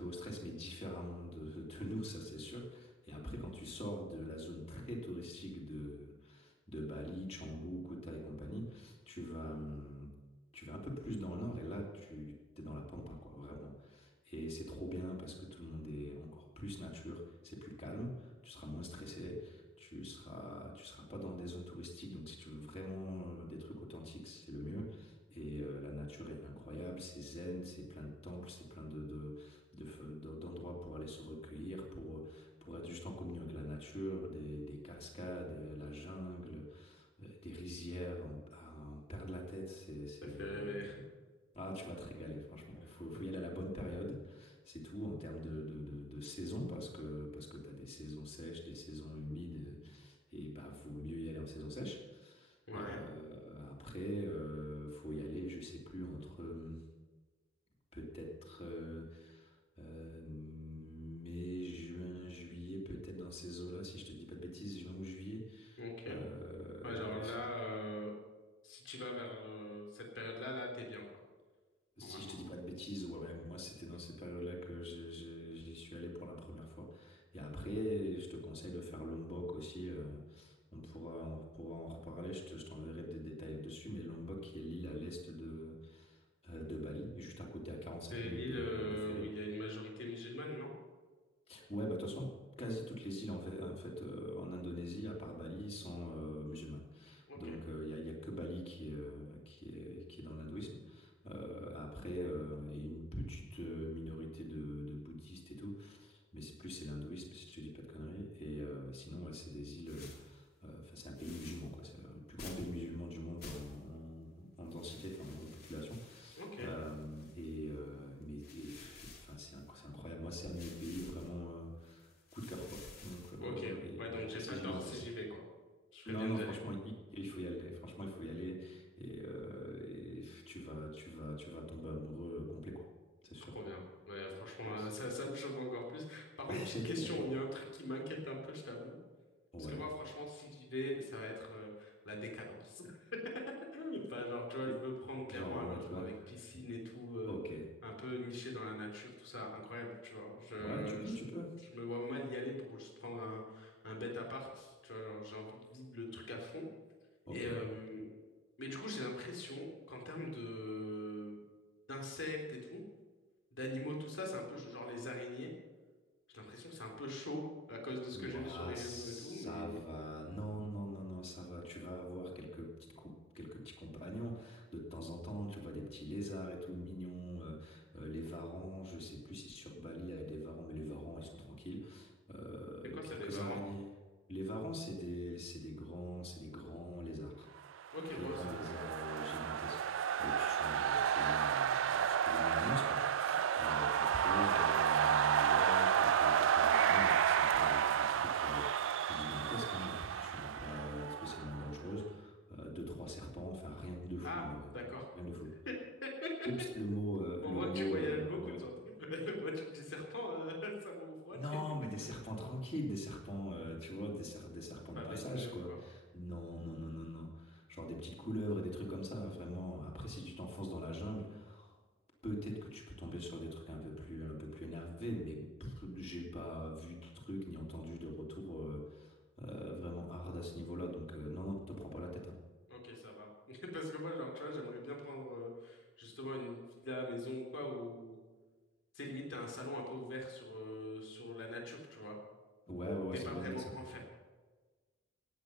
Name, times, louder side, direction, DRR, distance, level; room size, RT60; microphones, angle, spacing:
voice 1, 0.0-10.1 10.5-40.9 41.5-56.8 57.9-67.3 72.0-89.2 91.5-92.3 92.6-125.0 126.0-132.9 133.2-133.6 134.6-134.9 136.5-137.1 139.5-139.8 144.7-144.8 145.3-146.3 147.3-147.7 150.6-151.6 157.3-157.6 168.1-183.9 184.3-187.5 188.2-204.7 205.1-205.5 206.4-208.6 211.3-221.7 222.2-232.3 242.7-243.7, equal, 30° left, 0 dB, 3.1 m, -44 dB
voice 2, 40.2-41.0 52.7-53.0 65.8-66.2 66.8-68.1 68.6-71.0 72.0-72.4 88.1-90.7 97.3-97.6 116.4-116.7 123.4-125.4 125.9-126.6 133.5-139.0 139.7-143.0 143.7-147.4 147.8-151.2 151.7-156.6 157.3-158.2 158.6-161.4 161.9-162.8 163.5-165.5 166.3-167.4 167.7-169.8 182.9-183.6 187.9-188.7 204.2-204.4 204.7-205.1 205.7-205.8 206.0-206.5 207.4-208.7 209.1-211.6 211.9-212.1 215.0-215.8 232.7-238.2 238.9-242.2 243.2-244.0, left 1 dB, 80° left, 1 dB, 3.7 m, -42 dB
sound 1, 109.9-110.3 111.1-111.7 112.4-112.8 113.4-114.0 114.7-117.7 118.2-119.9 120.5-121.3 121.8-123.5, left 3 dB, 50° left, 2.9 m, -55 dB
sound 2, 187.9-201.7, right 9 dB, 90° right, 0.3 m, -31 dB
17.5 x 9.0 x 6.7 m, 1.3 s
head